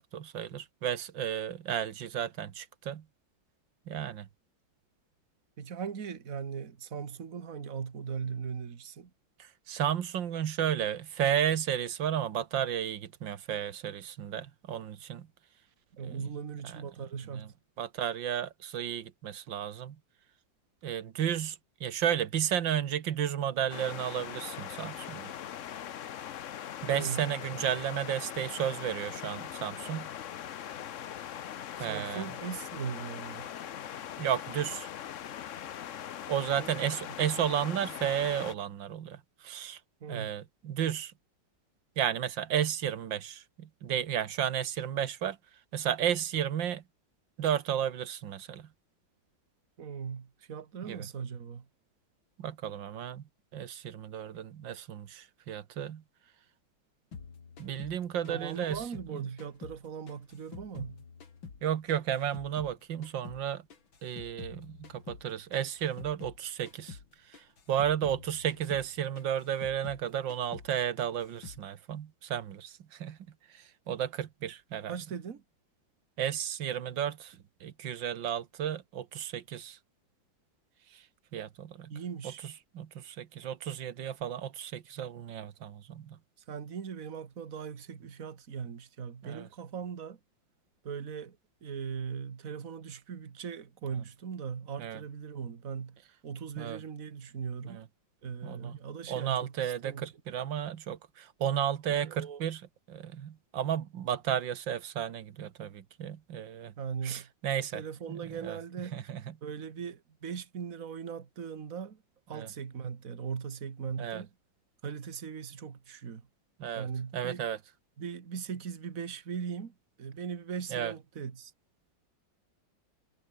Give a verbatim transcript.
O sayılır. Ve e, L G zaten çıktı. Yani Peki hangi yani Samsung'un hangi alt modellerini önericisin? Samsung'un şöyle F E serisi var ama batarya iyi gitmiyor F E serisinde. Onun için e, Yani uzun ömür için yani batarya şart. e, bataryası iyi gitmesi lazım. E, düz ya şöyle bir sene önceki düz modellerini alabilirsin Samsung'un. beş Hmm. sene güncelleme desteği söz veriyor şu an Samsung. Samsung E, S miydi? yok düz. O zaten S, S olanlar F E olanlar oluyor. Hmm. E, düz yani mesela S yirmi beş de, yani şu an S yirmi beş var. Mesela S yirmi dört alabilirsin mesela Hmm. Fiyatları gibi. nasıl acaba? Bakalım hemen S yirmi dördün nasılmış fiyatı. Bildiğim kadarıyla Zamanım var S... mıydı bu arada? Fiyatlara falan baktırıyorum ama. Yok yok hemen buna bakayım sonra eee, kapatırız. S yirmi dört otuz sekiz. Bu arada otuz sekiz S yirmi dörde verene kadar on altı E'de alabilirsin iPhone. Sen bilirsin. O da kırk bir Kaç herhalde. dedin? S yirmi dört iki yüz elli altı otuz sekiz fiyat olarak. İyiymiş. otuz otuz sekiz otuz yediye falan otuz sekize bulunuyor evet Amazon'da. Sen deyince benim aklıma daha yüksek bir fiyat gelmişti ya. Benim Evet. kafamda böyle e, telefona düşük bir bütçe Evet. koymuştum da Evet. arttırabilirim onu. Ben otuz Evet. veririm diye düşünüyorum. Evet. E, Onu ya da şey yani çok on altı E'de kısıtlı için. kırk bir ama çok on altı E Yani o kırk bir e, ama bataryası efsane gidiyor tabii ki. E, yani neyse. E, telefonda evet. genelde böyle bir beş bin lira oynattığında alt Evet. segmentte yani orta segmentte Evet. kalite seviyesi çok düşüyor. Evet. Yani Evet. bir Evet. bir, bir sekiz bir beş vereyim. e, Beni bir beş sene Evet. mutlu etsin.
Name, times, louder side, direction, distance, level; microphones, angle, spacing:
voice 1, 0.0-3.0 3.9-4.3 9.4-15.3 16.0-16.2 16.7-16.8 17.3-17.5 17.8-20.0 20.8-25.3 26.8-30.1 31.8-32.3 34.2-34.9 36.3-39.8 40.1-41.1 42.0-45.4 45.7-46.8 47.4-48.7 50.8-51.1 52.4-53.2 53.5-56.0 57.6-58.8 59.1-59.2 61.6-63.6 64.0-67.0 67.3-73.2 73.5-75.0 76.2-79.8 80.9-81.0 81.3-81.9 82.4-86.2 89.2-89.5 94.8-95.0 96.6-96.8 97.6-97.8 98.4-98.8 99.1-102.6 102.9-106.7 107.0-107.8 108.1-108.6 108.9-109.3 112.3-112.5 114.0-114.2 116.6-116.9 117.1-117.6 120.7-120.9, right 9 dB, 75° right, 1.9 m, -33 dB
voice 2, 5.6-9.1 16.0-17.6 26.9-27.3 31.9-33.5 36.6-36.9 40.0-40.4 49.8-51.7 58.3-61.0 74.9-75.4 81.9-82.4 86.5-90.2 90.8-91.4 91.6-97.8 98.2-100.0 101.9-102.4 106.8-107.3 107.7-108.9 109.4-112.0 112.3-114.3 114.8-116.2 116.7-117.4 118.0-121.5, right 6 dB, 45° right, 2.0 m, -39 dB
sound 1, 23.7-38.5, left 10 dB, 55° left, 0.9 m, -41 dB
sound 2, 57.1-59.8 60.1-62.8 63.0-66.4 66.7-67.1 67.3-70.0 70.3-70.7 71.0-71.6, left 5 dB, 85° left, 3.6 m, -48 dB
omnidirectional pair, 2.1 m